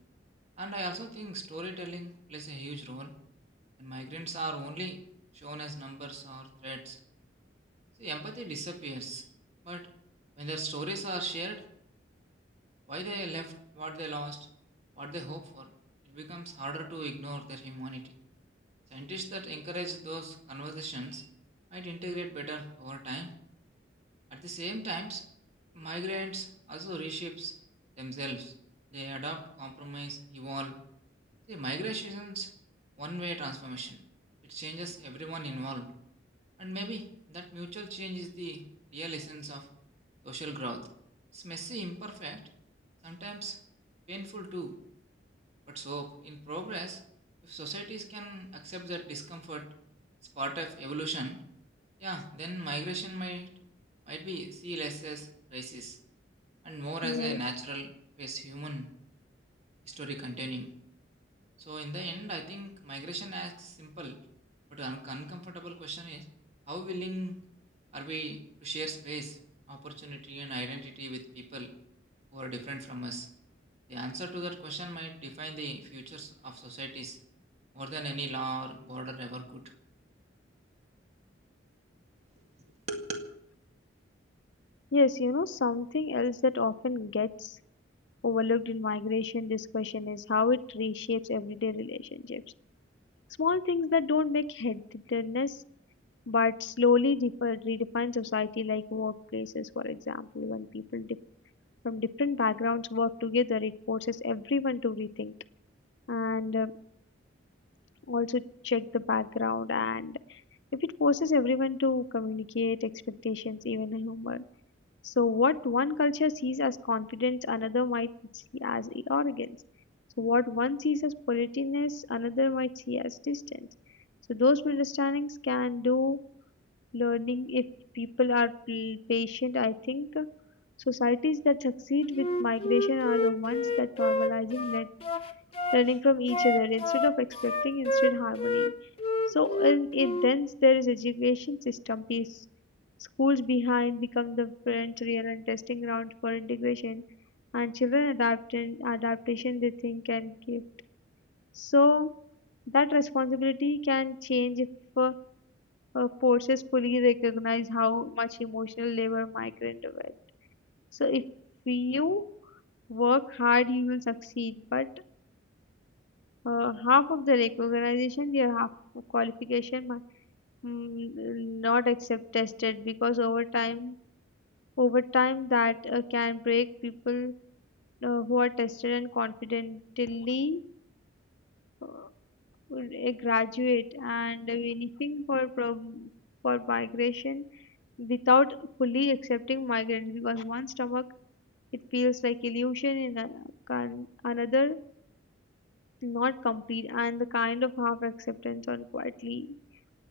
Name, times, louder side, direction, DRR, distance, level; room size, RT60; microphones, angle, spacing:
voice 1, 0.6-3.1 3.8-5.0 5.3-7.0 8.0-9.3 9.6-9.9 10.4-11.6 12.9-14.5 15.0-15.7 16.1-18.1 18.9-21.3 21.7-23.3 24.3-25.3 25.7-27.6 28.0-28.5 28.9-30.8 31.5-32.5 33.0-34.0 34.4-35.9 36.6-38.7 38.9-39.7 40.2-40.9 41.3-42.4 43.0-43.6 44.1-44.8 45.7-47.0 47.4-49.7 50.2-51.4 52.0-53.5 54.1-56.0 56.6-57.9 58.2-58.9 59.8-60.7 61.6-64.2 64.7-66.3 66.7-67.4 67.9-69.4 69.7-71.7 72.3-73.3 73.9-77.2 77.7-79.7 82.9-83.3, right 2 dB, 35° right, 4 dB, 2.0 m, -39 dB
voice 2, 57.0-57.4 84.9-87.6 88.2-92.4 93.4-94.8 95.1-95.6 96.3-101.1 101.8-105.3 106.1-106.7 108.1-110.4 110.8-114.4 115.0-118.1 118.5-119.5 120.2-123.7 124.3-126.2 126.9-127.6 127.9-130.3 130.9-134.9 135.7-138.7 139.3-142.4 143.2-147.0 147.5-150.6 151.5-152.1 152.7-154.7 155.0-155.1 155.9-160.1 161.0-161.2 161.7-162.3 162.9-164.9 166.4-168.7 169.1-170.0 170.6-173.9 174.8-177.3 178.0-180.6 181.8-182.1 182.7-186.1 186.4-187.4 188.0-191.0 191.9-193.4 193.7-194.8 196.0-199.5, left 4 dB, 70° left, 14 dB, 0.7 m, -28 dB
Wind instrument woodwind instrument, 132.2-135.8 136.3-138.7 139.0-140.3, left 2 dB, 30° left, 0.6 m, -29 dB
26.0 x 9.6 x 5.8 m, 0.73 s
head